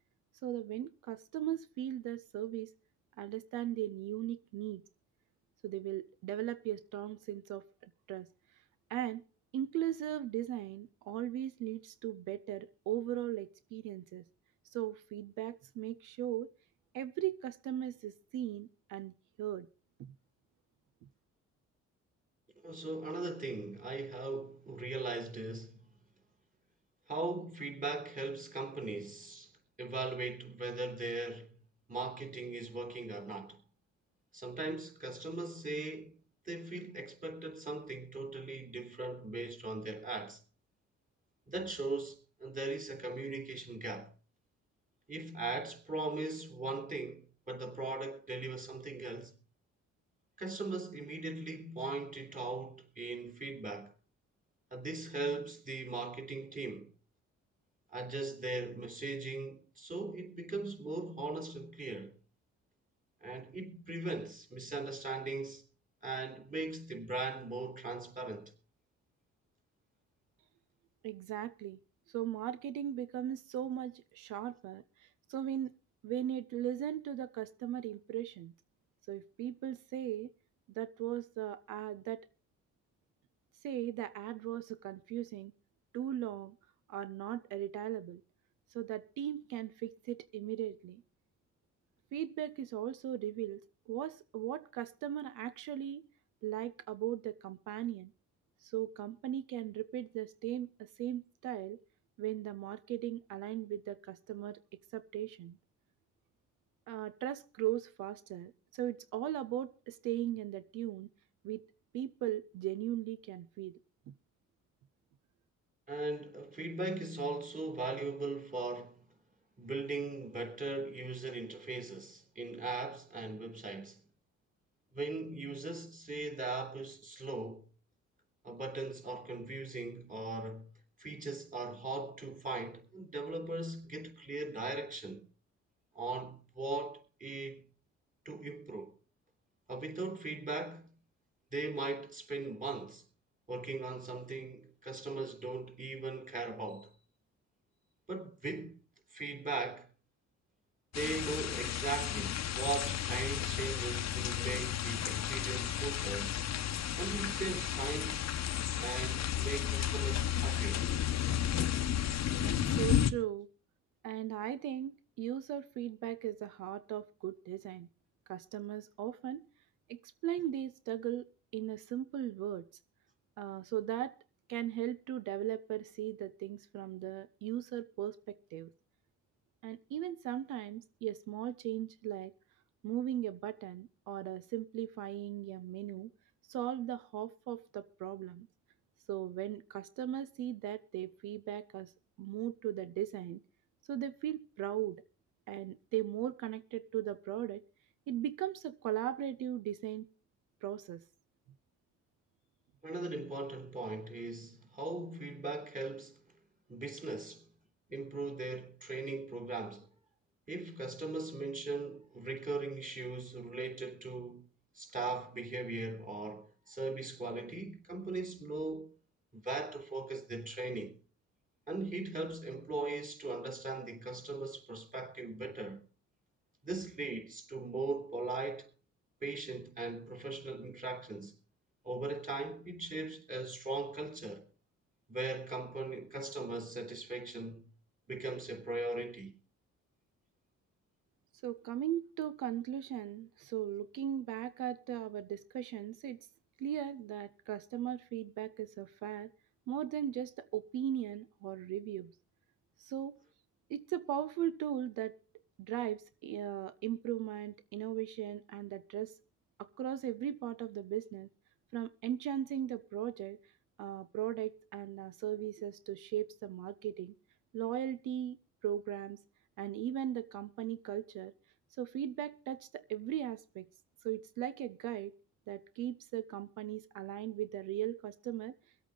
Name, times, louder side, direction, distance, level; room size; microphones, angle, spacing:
voice 1, 0.4-2.7 3.2-4.8 5.6-8.3 8.9-9.2 9.5-14.2 14.7-16.5 16.9-19.7 20.0-20.1 71.0-71.8 72.1-75.8 76.0-78.5 79.1-80.3 80.7-82.3 83.6-85.5 85.9-86.6 86.9-88.2 88.7-91.0 92.1-93.6 93.9-96.1 96.4-98.1 98.6-101.8 102.2-104.6 104.9-105.6 106.9-111.1 111.4-111.6 111.9-113.8 114.1-114.2 162.4-163.5 164.0-167.9 168.3-169.4 169.9-171.3 171.5-172.7 173.4-174.1 174.5-178.7 179.6-182.3 182.8-186.1 186.5-188.5 189.1-191.9 192.2-193.4 193.9-195.0 195.5-197.6 198.1-200.1 200.6-201.0 241.4-246.2 246.6-249.3 249.7-252.1 252.8-253.2 253.7-255.1 255.6-259.1 259.6-261.3 261.7-263.4 263.8-267.1 267.5-268.4 268.6-269.2 269.6-271.3 271.8-273.7 274.0-275.1 275.5-278.6, right 12 dB, 90° right, 0.6 m, -38 dB
voice 2, 22.6-25.8 27.1-29.5 29.8-31.6 31.9-33.6 34.3-36.1 36.4-40.4 41.5-44.1 45.1-49.3 50.4-53.9 54.7-56.9 57.9-62.2 63.2-65.6 66.0-68.5 115.9-119.0 119.6-124.0 124.9-127.6 128.4-130.7 131.0-135.2 135.9-137.7 138.2-138.9 139.7-140.9 141.5-143.0 143.5-146.9 148.1-148.8 149.1-149.9 150.9-156.4 156.9-158.3 158.8-160.9 202.8-206.2 206.7-207.4 207.9-209.9 210.5-214.4 214.7-218.9 219.3-220.9 221.7-225.8 226.6-228.7 229.2-231.3 231.8-234.4 235.1-237.7 238.1-239.3, right 3 dB, 25° right, 3.1 m, -39 dB
sound 1, 150.9-163.1, left 10 dB, 60° left, 0.9 m, -33 dB
24.0 x 8.4 x 3.8 m
cardioid pair, 90°, 30 cm